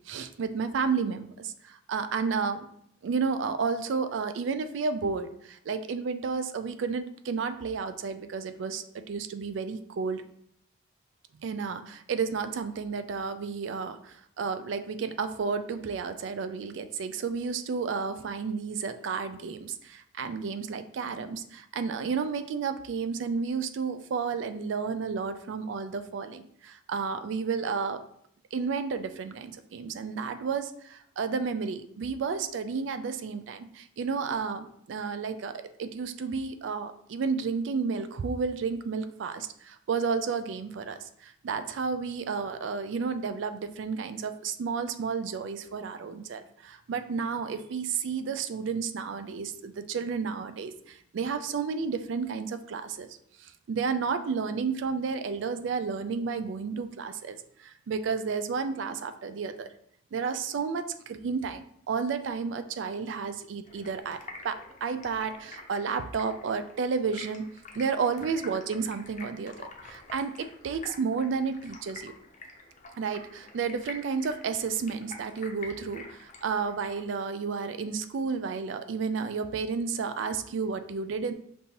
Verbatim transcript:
with my family members. Uh, and uh, you know uh, also, uh, even if we are bored, like in winters, uh, we couldn't cannot play outside because it was it used to be very cold. And uh, it is not something that uh, we uh, uh, like we can afford to play outside or we'll get sick. So we used to uh, find these uh, card games and games like caroms, and uh, you know making up games, and we used to fall and learn a lot from all the falling. Uh, we will uh, invent a different kinds of games, and that was uh, the memory. We were studying at the same time, you know uh, uh, like uh, it used to be, uh, even drinking milk, who will drink milk fast, was also a game for us. That's how we uh, uh, you know develop different kinds of small small joys for our own self. But now if we see the students nowadays, the children nowadays, they have so many different kinds of classes. They are not learning from their elders, they are learning by going to classes, because there's one class after the other. There are so much screen time all the time. A child has e- either iPa- ipad or laptop or television. They're always watching something or the other, and it takes more than it teaches you, right? There are different kinds of assessments that you go through uh, while uh, you are in school, while uh, even uh, your parents uh, ask you what you did in,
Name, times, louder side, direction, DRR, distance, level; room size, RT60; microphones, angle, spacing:
voice 1, 0.0-2.7 3.0-10.2 11.4-28.0 28.5-53.1 53.4-59.7 60.1-64.2 64.4-67.4 67.8-72.1 73.0-81.3, right 5 dB, 70° right, 10 dB, 0.4 m, -32 dB
Stream, 63.6-77.1, left 3 dB, 40° left, 0.6 m, -48 dB
5.3 x 2.7 x 2.9 m, 0.70 s
head